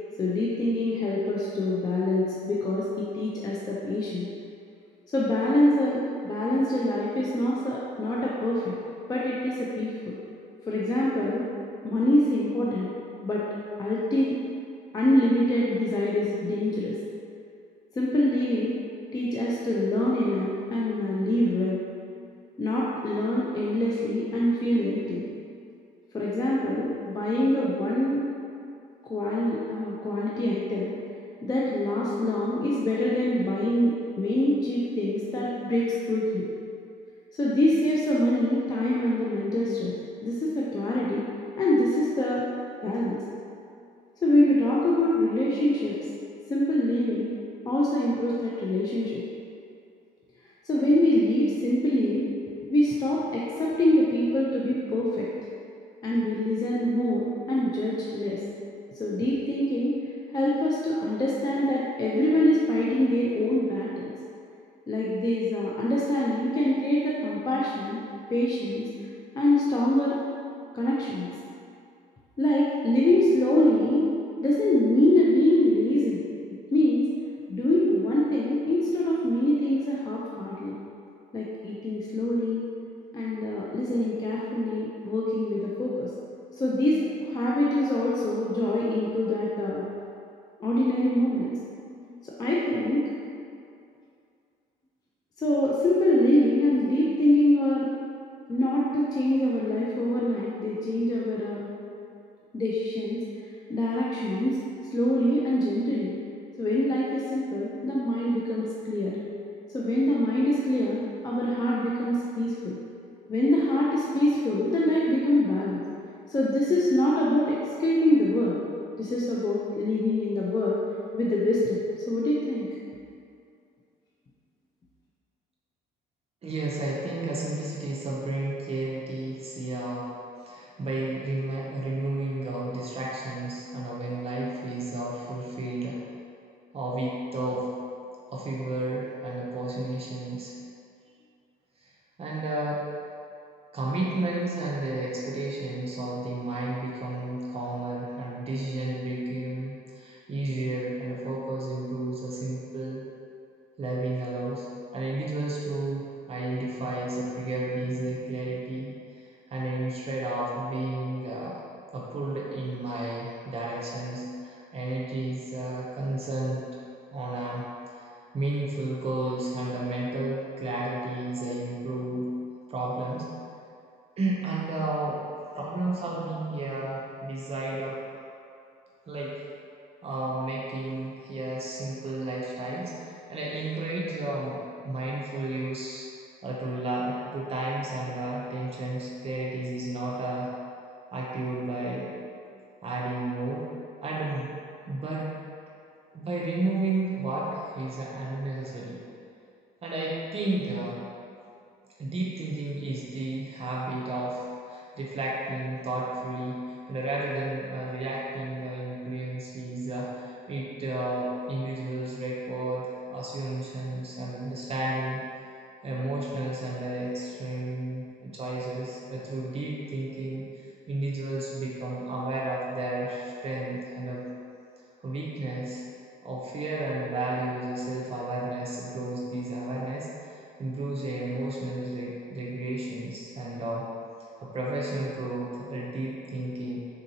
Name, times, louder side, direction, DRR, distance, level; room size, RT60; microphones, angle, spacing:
voice 1, 0.2-2.9 3.1-4.3 5.1-8.7 9.1-10.2 10.7-11.4 11.8-12.9 13.2-13.4 13.8-14.4 14.9-17.0 17.9-18.8 19.1-21.8 22.6-25.2 26.1-28.3 29.0-30.9 31.4-36.5 37.4-39.9 40.2-41.3 41.6-42.5 42.8-43.2 44.2-46.0 46.5-47.3 47.7-49.2 50.6-52.3 52.7-55.3 56.0-58.4 58.9-60.0 60.3-64.1 64.9-68.0 68.3-68.9 69.3-70.2 70.7-71.3 72.4-74.1 74.4-76.2 76.7-77.1 77.5-80.7 81.3-82.7 83.1-86.1 86.5-89.8 90.6-91.5 92.2-93.0 95.4-97.9 98.5-101.7 102.5-103.2 103.7-104.6 104.9-106.1 106.6-109.2 109.7-112.8 113.3-115.8 116.3-118.6 119.0-120.8 121.1-121.8 122.1-122.7, left 1 dB, 25° left, -5 dB, 0.4 m, -25 dB
voice 2, 126.4-130.1 130.4-136.0 136.7-137.7 138.3-140.5 141.8-141.9 142.2-142.8 143.7-153.0 153.8-154.7 154.9-156.0 156.3-161.5 161.9-166.6 167.1-167.6 167.9-168.1 168.3-172.3 172.7-173.3 174.2-175.2 175.5-178.2 179.1-179.3 180.0-186.1 186.4-190.5 191.1-192.1 192.8-193.7 194.0-194.5 194.8-195.3 196.1-199.0 199.8-201.0 202.0-215.2 215.8-224.2 225.0-225.8 226.2-233.8 234.4-236.8, right 2 dB, 35° right, -5 dB, 0.6 m, -32 dB
3.7 x 2.7 x 2.7 m, 2.4 s
cardioid pair, 110°, 17 cm